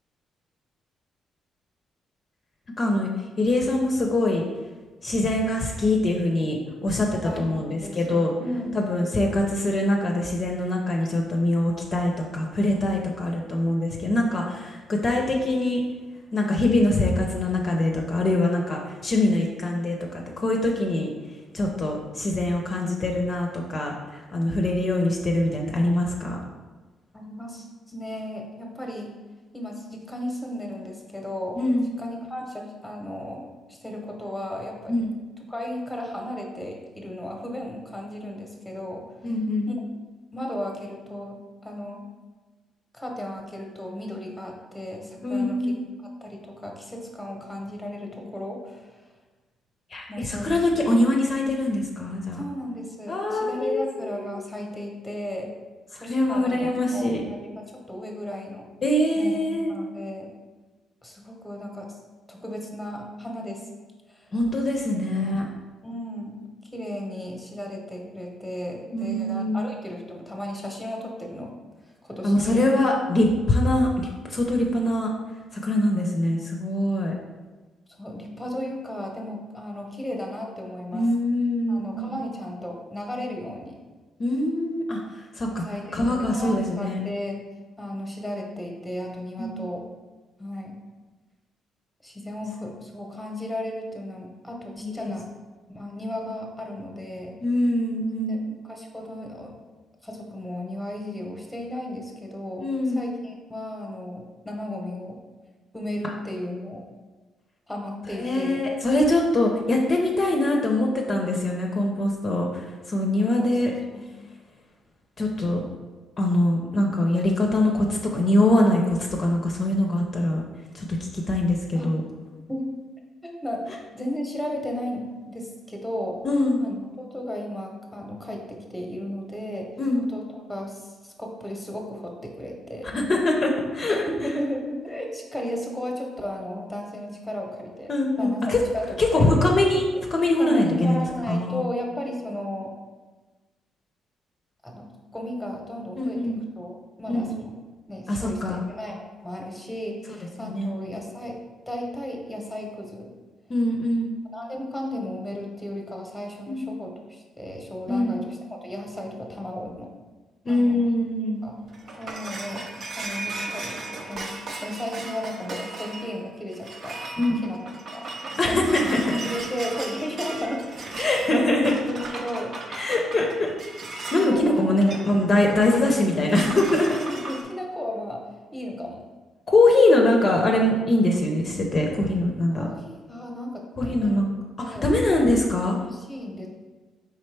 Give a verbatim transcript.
なんかあの、入江さんもすごい自然が好きっていうふうにおっしゃってたと思うんですけど、多分生活する中で自然の中にちょっと身を置きたいとか触れたいとかあると思うんですけど、なんか具体的になんか日々の生活の中でとか、あるいはなんか趣味の一環でとかってこういう時にちょっと自然を感じてるなとか、あの触れるようにしてるみたいなのってありますか？ありますね。やっぱり今実家に住んでるんですけど、実うん家に感謝あのしてることはやっぱりうん都会から離れているのは不便も感じるんですけど、うんうもんう窓を開けるとあのカーテンを開けると緑があってう桜の木がん。あったりとか季節感を感じられるところもえ、そう桜の木お庭に咲いてるんですか、じゃそうなんです。あ？わしだれー、え桜が咲いていて、それは星花の羨ましい。同じがちょっと上ぐらいのえ面積なのー、で、すごくなんか特別な花です。本当ですね。うん。綺麗にしだれてくれて、うんうで、あ歩いん。てる人もたまに写真を撮ってるの、今あ、もうそれ年見ると。は立派な、立相当立派な桜なんですね。すごい。うそう、立派というか、でも、あの、綺麗だなって思いーます。あの、ん。川にちゃんと流れるようにうーん。あ、そっか。咲いていて、川がそうで川に向かっすね。て、あの、しだれていて、あと庭と、はい、自然をふそう感じられるっていうのは、あとちっちゃな、いいです。まあ、庭があるので、うんで、昔ほど家族も庭いじりをしていないんですけど、うん。うん。最近は、あの、生ゴミを埋めるっていうのをハマっていて、えー、それちょっとやってみたいなって思ってたんですよね、コンポスト。そう、庭そうそうで、そう。ちょっと、あの、なんかやり方のコツとか、匂わないコツとか、なんかそういうのがあったら、ちょっと聞きたいんですけど。あ、まあ、全然調べてないんですけど、うん、あの弟が今あの帰ってきているので、うん。弟がスコップですごく掘ってくれて、しっかりそこはちょっとあの男性の力を借りて、うんうん。あ、旦那さんのけ、力というか結構深めに、深めに掘らないといけないんですか？掘らないと、やっぱりその、あのゴミがどんどん増えていくうんうん。と、まうんうだその、ん。ね、あ、そっ処理していけか。ないのもあるし、そうですよあとね。野菜、大体野菜くず。うんうん。何でもかんでも埋めるっていうよりかは最初の処方として商談街として本当野菜とか卵の、うあのん。かそういうのをあの水かけて、でもでも最初はなんかもうトイレも切れちゃったうん。きな粉とかそういうのを入れてこれ入れようかなやってるんですけど、なんかキノコもね、まあ、大、大豆だしみたいな。きな粉はまあいいのかも。コーヒーのなんか、あれもいいんですよね、捨てて。コーヒーのなんだ。コーヒー、あーなんかコーヒーのなんか、あ、ダメダメなんですか？らしいんで、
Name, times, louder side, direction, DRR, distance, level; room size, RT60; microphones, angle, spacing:
voice 1, 2.8-3.1 3.4-4.4 5.0-8.3 8.7-15.9 16.3-21.1 21.5-26.4 31.6-31.9 34.9-35.1 39.2-39.7 45.2-45.8 49.9-52.4 53.1-54.4 55.9-57.2 58.8-59.7 64.3-65.5 68.9-69.6 72.2-75.1 75.5-77.1 80.9-82.2 84.2-85.0 85.4-85.6 85.9-87.0 89.4-89.6 94.8-95.1 97.4-98.5 102.6-103.1 108.2-113.7 115.2-115.7 116.2-120.4 120.7-122.0 126.2-126.6 129.8-130.0 132.8-134.0 137.9-138.6 139.0-139.9 140.1-141.6 146.0-146.4 147.1-147.3 148.1-148.6 150.4-150.8 153.5-154.1 156.5-156.6 157.9-158.1 160.5-161.4 167.2-167.4 168.4-169.2 171.0-171.7 172.7-173.3 174.1-177.0 179.5-182.7 183.8-184.3 184.7-185.8, left 1 dB, 40° left, 0 dB, 0.6 m, -23 dB
voice 2, 7.2-8.8 27.1-29.1 29.5-31.6 32.0-34.8 35.5-39.0 39.7-39.8 40.3-41.4 41.6-42.0 42.9-45.8 46.2-48.9 50.1-50.6 50.8-51.0 52.3-55.5 56.0-56.5 56.9-58.7 59.1-60.3 61.0-61.9 62.3-63.6 64.1-64.3 65.2-65.4 65.8-66.4 66.7-71.5 72.1-72.6 77.9-81.1 81.7-83.8 85.5-87.4 87.8-89.8 90.4-90.8 92.0-95.3 95.7-97.3 98.3-99.5 100.0-105.2 105.7-106.8 107.7-108.6 113.2-113.6 113.9-114.1 121.7-121.9 122.5-122.7 123.2-126.2 126.6-129.7 130.0-132.9 133.9-137.9 138.2-138.9 139.1-139.5 139.7-139.8 140.4-142.7 144.6-147.5 147.9-151.4 151.7-153.1 154.3-159.9 160.5-160.9 161.4-161.6 162.0-162.6 162.9-163.8 164.0-167.0 167.4-167.6 167.9-168.9 169.2-172.5 173.1-173.3 174.1-175.1 176.9-178.2 178.5-179.0 182.5-184.2 184.6-185.0 185.8-186.5, left 1 dB, 5° left, 1 dB, 0.9 m, -34 dB
sound 1, 161.4-177.4, right 2 dB, 55° right, 0.6 m, -36 dB
4.3 x 3.5 x 3.3 m, 1.3 s
cardioid pair, 90°, 0 cm